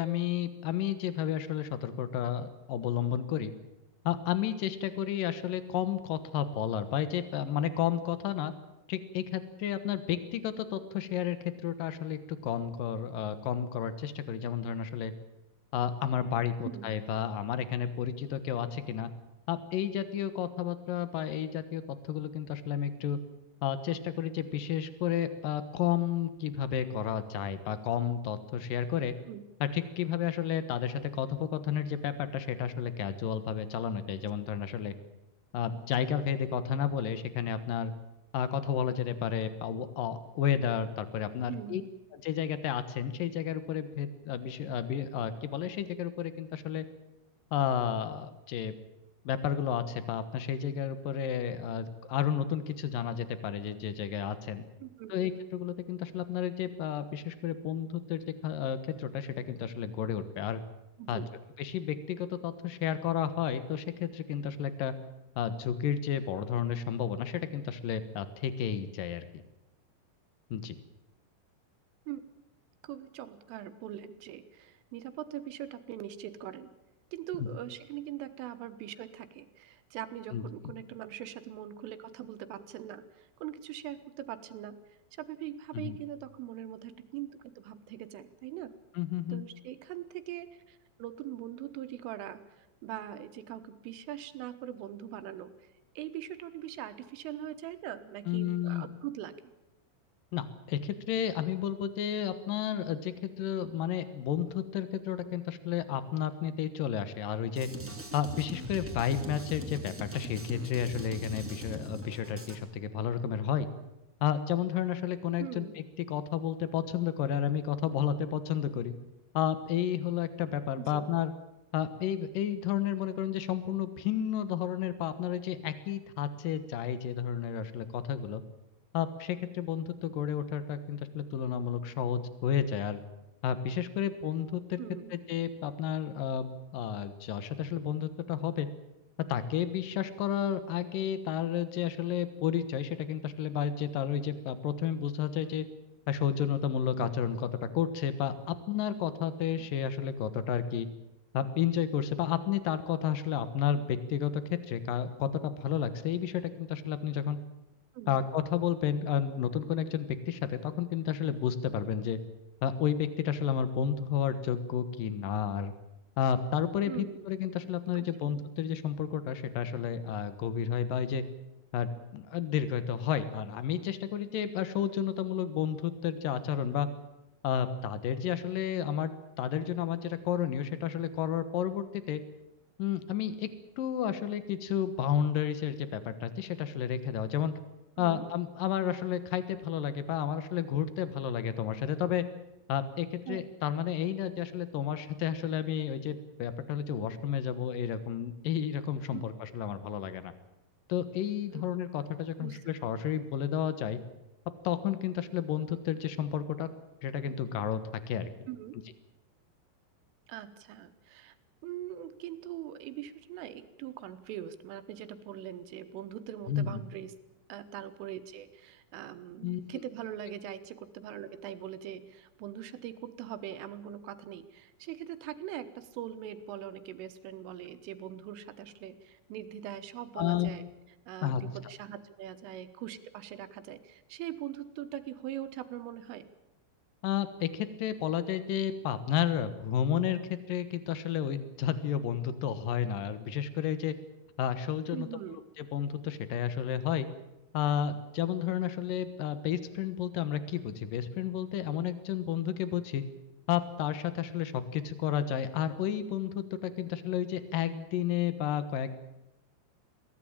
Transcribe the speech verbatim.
আমি আমি যেভাবে আসলে সতর্কতা অবলম্বন করি, আ আমি চেষ্টা করি আসলে কম কথা বলার বা এই যে আ মানে কম কথা না, ঠিক এক্ষেত্রে আপনার ব্যক্তিগত তথ্য শেয়ারের ক্ষেত্রটা আসলে একটু কম কর আ কম করার চেষ্টা করি। যেমন ধরেন আসলে আ আমার বাড়ি হুম। কোথায় বা আমার এখানে পরিচিত কেউ আছে কিনা? আপ এই জাতীয় কথাবার্তা বা এই জাতীয় তথ্যগুলো কিন্তু আসলে আমি একটু আ চেষ্টা করি যে বিশেষ করে আ কম কিভাবে করা যায় বা কম তথ্য শেয়ার করে হুম। আ ঠিক কিভাবে আসলে তাদের সাথে কথোপকথনের যে ব্যাপারটা সেটা আসলে ক্যাজুয়াল ভাবে চালানো যায়। যেমন ধরেন আসলে আ জায়গা ভেদে কথা না বলে সেখানে আপনার আ কথা বলা যেতে পারে আ ও অ ওয়েদার তারপরে আপনার হুম। এই যে জায়গাতে আছেন সেই জায়গার উপরে ভেদ আ বিষ আ বি আ কি বলে সেই জায়গার উপরে কিন্তু আসলে আ যে ব্যাপারগুলো আছে বা আপনার সেই জায়গার উপরে আ আরো নতুন কিছু জানা যেতে পারে যে, যে জায়গায় আছেন। হু, তো হু। এই ক্ষেত্রগুলোতে কিন্তু আসলে আপনার এই যে আ বিশেষ করে বন্ধুত্বের যে খা আ ক্ষেত্রটা সেটা কিন্তু আসলে গড়ে উঠবে। আর আ জি। যদি বেশি ব্যক্তিগত তথ্য শেয়ার করা হয় তো সেক্ষেত্রে কিন্তু আসলে একটা আ ঝুঁকির যে বড় ধরনের সম্ভাবনা সেটা কিন্তু আসলে আ থেকেই যায় আরকি। জি। হুম, খুবই চমৎকার বললেন যে নিরাপত্তার বিষয়টা আপনি নিশ্চিত করেন। কিন্তু হুম। অ সেখানে কিন্তু একটা আবার বিষয় থাকে যে আপনি উম যখন জি। কোনো একটা মানুষের সাথে মন খুলে কথা বলতে পারছেন না, কোনো কিছু শেয়ার করতে পারছেন না, স্বাভাবিকভাবেই হুম। কিন্তু তখন মনের মধ্যে একটা কিন্তু, কিন্তু ভাব থেকে যায়। তাই না? হু, হু, তো হু। সেইখান থেকে নতুন বন্ধু তৈরি করা বা এই যে কাউকে বিশ্বাস না করে বন্ধু বানানো, এই বিষয়টা অনেক বেশি আর্টিফিশিয়াল হয়ে যায় না? নাকি আ উম অদ্ভুত লাগে? না, এক্ষেত্রে আমি বলব যে আপনার আ যে ক্ষেত্রে মানে বন্ধুত্বের ক্ষেত্রটা কিন্তু আসলে আপনা আপনিতেই চলে আসে। আর ওই যে আ বিশেষ করে ভাইব ম্যাচের যে ব্যাপারটা সেক্ষেত্রে আসলে এখানে বিষয় আ বিষয়টা আরকি সবথেকে ভালো রকমের হয়। আ যেমন ধরেন আসলে কোন হুম। একজন ব্যক্তি কথা বলতে পছন্দ করে আর আমি কথা বলাতে পছন্দ করি। আ এই হলো একটা ব্যাপার বা জি। আপনার আ এই এই ধরনের মনে করেন যে সম্পূর্ণ ভিন্ন ধরনের বা আপনার ওই যে একই ধাঁচে যায় যে ধরনের আসলে কথাগুলো, আপ সেক্ষেত্রে বন্ধুত্ব গড়ে ওঠাটা কিন্তু আসলে তুলনামূলক সহজ হয়ে যায়। আর আ বিশেষ করে বন্ধুত্বের হুম। ক্ষেত্রে যে আপনার আ আ যার সাথে আসলে বন্ধুত্বটা হবে, আ তাকে বিশ্বাস করার আগে তার যে আসলে পরিচয় সেটা কিন্তু আসলে বা যে তার ওই যে আ প্রথম এ বোঝা যায় যে আ সৌজন্যতামূলক আচরণ কতটা করছে বা আপনার কথাতে সে আসলে কতটা আরকি আ এনজয় করছে বা আপনি তার কথা আসলে আপনার ব্যক্তিগত ক্ষেত্রে কা কতটা ভালো লাগছে এই বিষয়টা কিন্তু আসলে আপনি যখন হুম। আ কথা বলবেন আ নতুন কোনো একজন ব্যক্তির সাথে তখন কিন্তু আসলে বুঝতে পারবেন যে আ ওই ব্যক্তিটা আসলে আমার বন্ধু হওয়ার যোগ্য কি না। আর আ তার উপরে হুম। ভিত্তি করে কিন্তু আসলে আপনার এই যে আসলেই। বন্ধুত্বের যে সম্পর্কটা সেটা আসলে আ গভীর হয় বা এই যে আ আ দীর্ঘায়িত হয়। আর আমি চেষ্টা করি যে আ সৌজন্যতামূলক বন্ধুত্বের যে আচরণ বা আ তাদের যে আসলে আমার তাদের জন্য আমার যেটা করণীয় সেটা আসলে করার পরবর্তীতে উম আমি একটু আসলে কিছু বাউন্ডারিজ এর যে ব্যাপারটা আছে সেটা আসলে রেখে দেওয়া। যেমন আ হুম। আম আমার আসলে খাইতে ভালো লাগে বা আমার আসলে ঘুরতে ভালো লাগে তোমার সাথে। তবে আ এক্ষেত্রে হ্যাঁ। তার মানে এই না যে আসলে তোমার সাথে আসলে আমি ওই যে ব্যাপারটা হলো যে ওয়াশরুমে যাবো এইরকম এইরকম হুম। সম্পর্ক আসলে আমার ভালো লাগে না। তো এই হুম, ধরনের কথাটা যখন বুঝতে আসলে পেরেছি। সরাসরি বলে দেওয়া যায়, আপ তখন কিন্তু আসলে বন্ধুত্বের যে সম্পর্কটা সেটা কিন্তু গাঢ় থাকে আরকি। হুম। জি। আচ্ছা। উম কিন্তু এই বিষয়টা না একটু কনফিউজড। মানে আপনি যেটা বললেন যে বন্ধুত্বের মধ্যে হুম। বাউন্ডারিজ আ তার উপরে যে আম হুম, খেতে ভালো লাগে, যা ইচ্ছে করতে ভালো লাগে তাই বলে যে বন্ধুর সাথেই করতে হবে এমন কোনো কথা নেই। সেক্ষেত্রে থাকে না একটা সোলমেট বলে অনেকে বেস্ট ফ্রেন্ড বলে যে বন্ধুর সাথে আসলে নির্দ্বিধায় সব আ বলা যায়। আ আচ্ছা। বিপদে সাহায্য নেয়া যায়, খুশিতে পাশে রাখা যায়। সেই বন্ধুত্বটা কি হয়ে ওঠে আপনার মনে হয়? আ এক্ষেত্রে বলা যায় যে আপনার ভ্রমণের ক্ষেত্রে কিন্তু আসলে ওই জাতীয় বন্ধুত্ব হয় না। আর বিশেষ করে এই যে আ হুম, হুম। সৌজন্যতামূলক যে বন্ধুত্ব সেটাই আসলে হয়। আ যেমন ধরেন আসলে আ বেস্ট ফ্রেন্ড বলতে আমরা কি বুঝি? বেস্ট ফ্রেন্ড বলতে এমন একজন বন্ধুকে বুঝি আ তার সাথে আসলে সবকিছু করা যায়। আর ওই বন্ধুত্বটা কিন্তু আসলে ওই যে একদিনে বা কয়েক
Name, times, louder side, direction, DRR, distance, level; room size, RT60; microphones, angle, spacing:
voice 1, 0.0-3.5 4.0-8.5 8.9-11.4 11.6-15.1 15.7-19.1 19.5-21.8 22.1-23.2 23.6-29.1 29.6-34.9 35.5-37.9 38.3-41.8 42.1-46.9 47.5-48.7 49.2-54.6 55.1-60.6 61.1-61.2 61.6-64.9 65.4-69.4 70.5-70.8 77.4-77.5 80.3-80.4 85.7-86.0 88.9-89.4 98.3-98.9 100.3-107.7 108.1-113.7 114.2-118.9 119.3-121.3 121.7-128.4 128.9-133.0 133.4-134.8 135.1-138.7 139.3-145.7 146.1-147.5 147.7-150.9 151.3-154.4 154.7-157.4 158.1-162.2 162.6-165.7 166.2-171.2 171.7-176.9 177.4-182.2 182.8-183.5 183.8-187.5 188.0-192.2 192.7-200.3 200.9-204.0 204.6-206.7 207.0-208.3 216.5-216.8 219.4-219.6 230.2-230.5 231.2-231.4 237.0-243.9 244.4-245.1 245.6-247.1 247.5-253.0 253.5-258.9, left 9 dB, 70° left, 12 dB, 2.1 m, -31 dB
voice 2, 16.6-16.9 29.3-29.5 41.5-41.9 54.8-55.1 61.0-61.3 72.1-72.2 72.8-76.7 77.1-84.8 85.2-88.7 89.3-95.5 96.0-99.4 115.4-115.8 120.8-121.1 134.8-135.2 158.0-158.2 166.9-167.2 167.9-168.4 188.0-188.3 193.3-193.4 199.1-199.3 201.5-201.6 202.4-202.6 208.5-208.8 210.3-211.4 211.6-217.1 217.5-230.6 231.1-236.3 244.9-245.4, right 12 dB, 80° right, 10 dB, 3.6 m, -42 dB
Drum kit, 107.5-112.5, equal, 15° right, 0.5 m, -41 dB
22.5 x 17.0 x 8.7 m, 0.94 s
omnidirectional pair, 5.9 m